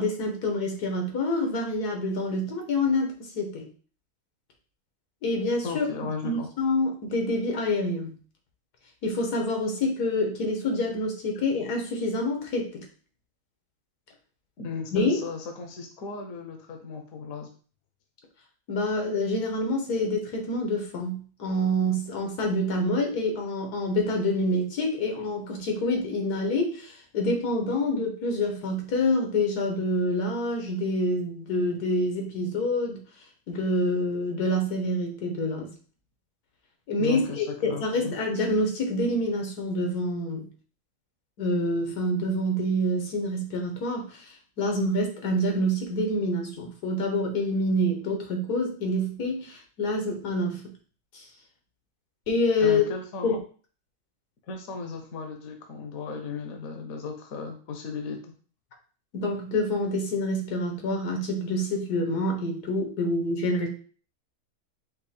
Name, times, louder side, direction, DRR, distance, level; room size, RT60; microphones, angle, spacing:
voice 1, 0.0-3.7 5.2-5.9 6.2-8.1 9.0-12.8 14.9-15.2 18.7-33.0 33.5-35.7 36.9-40.5 41.4-50.6 51.1-51.3 52.3-52.8 53.2-53.4 59.1-63.7, left 1 dB, 90° left, 2 dB, 1.7 m, -27 dB
voice 2, 5.6-6.5 14.6-17.5 37.0-38.1 52.6-53.3 54.5-58.2, left 4 dB, 65° left, 4 dB, 1.2 m, -35 dB
5.4 x 2.3 x 4.2 m, 0.41 s
omnidirectional pair, 1.6 m